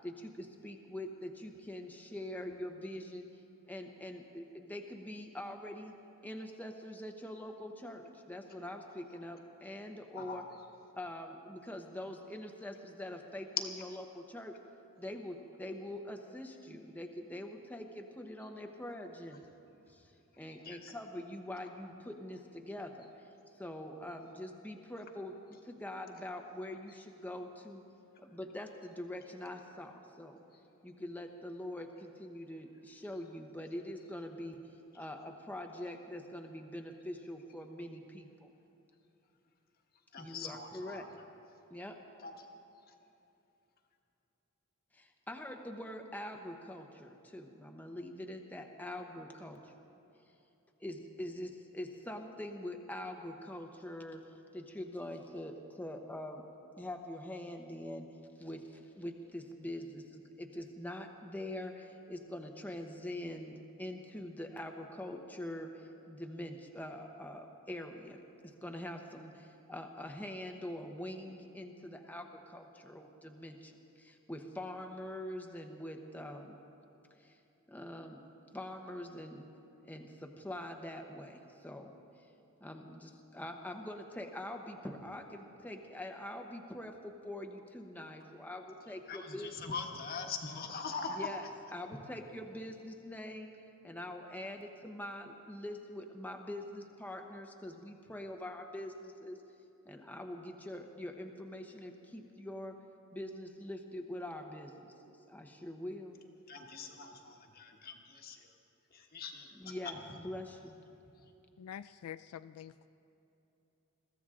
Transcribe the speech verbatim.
that you could speak with, that you can share your vision, and and they could be already intercessors at your local church. That's what I was picking up. And or um, because those intercessors that are faithful in your local church, they will they will assist you. They could they will take it, put it on their prayer agenda, and, yes. and cover you while you putting this together. So um, just be prayerful to God about where you should go to. But that's the direction I saw. So you can let the Lord continue to show you. But it is going to be uh, a project that's going to be beneficial for many people. Thank you, you so are much. Correct. Yep. Thank you. I heard the word agriculture too. I'm gonna leave it at that. Agriculture. Is is this is something with agriculture that you're going to to um, have your hand in with with this business? If it's not there, it's going to transcend into the agriculture dimension uh, uh, area. It's going to have some uh, a hand or a wing into the agricultural dimension with farmers and with um, um, farmers and. and supply that way. So I'm just, I, I'm going to take, I'll be, I can take, I'll be prayerful for you too, Nigel. I will take your business. I was just about to ask you. Yes, I will take your business name and I'll add it to my list with my business partners, because we pray over our businesses, and I will get your, your information and keep your business lifted with our businesses. I sure will. Thank you so much, Father God. God bless you. Appreciate it. Yes, bless you. Can I share something?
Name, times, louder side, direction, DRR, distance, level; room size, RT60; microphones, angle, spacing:
voice 1, 0.0-3.3 3.7-5.9 6.2-10.4 11.0-14.5 15.0-19.5 19.9-23.1 23.6-25.3 25.6-27.8 28.2-30.4 30.8-34.6 34.9-38.5 40.2-41.1 41.7-42.0 44.9-49.8 50.8-54.2 54.5-56.4 56.8-58.1 58.4-68.2 68.6-76.6 77.2-77.4 77.7-78.2 78.5-79.5 79.8-81.9 82.6-89.8 91.1-93.5 93.8-99.4 99.8-102.8 103.1-106.2 109.5-110.8, left 1 dB, 10° left, 3 dB, 0.8 m, -44 dB
voice 2, 10.1-10.4 20.6-20.9 40.1-41.1 42.2-42.5 42.9-43.0 89.1-91.3 106.5-108.5 108.9-109.7, left 4 dB, 45° left, 3 dB, 1.4 m, -42 dB
voice 3, 111.6-112.9, left 9 dB, 80° left, 13 dB, 0.3 m, -46 dB
22.0 x 14.5 x 3.7 m, 2.8 s
head